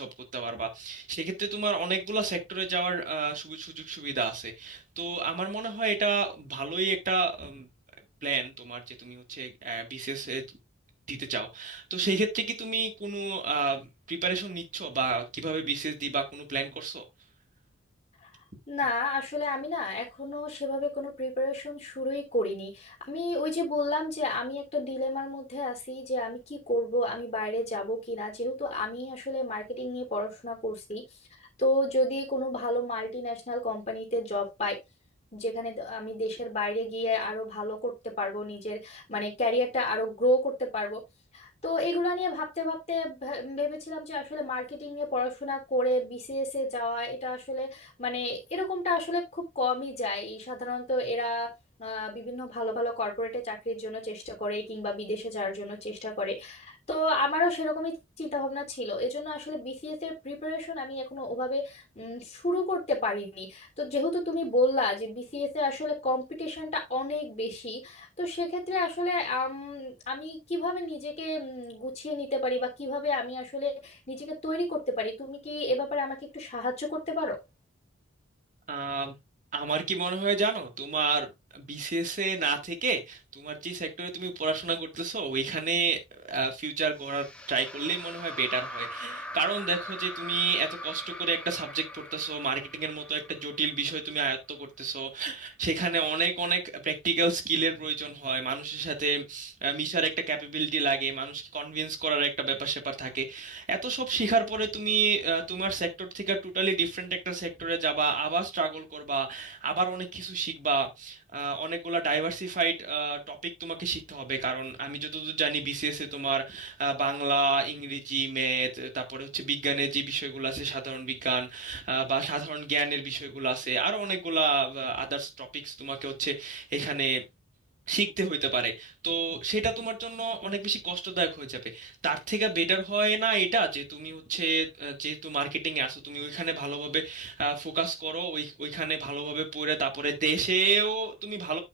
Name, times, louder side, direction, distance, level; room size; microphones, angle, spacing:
voice 1, 0.0-7.7 8.2-10.4 11.1-17.0 78.7-79.2 79.5-81.3 81.5-86.0 86.3-127.2 127.9-141.6, right 4 dB, 40° right, 1.8 m, -30 dB
voice 2, 18.7-31.0 31.6-34.8 35.3-41.0 41.3-51.5 51.8-77.4, left 1 dB, 30° left, 3.3 m, -31 dB
sound 1, 87.0-94.3, left 1 dB, 5° left, 1.2 m, -42 dB
8.8 x 8.4 x 2.5 m
head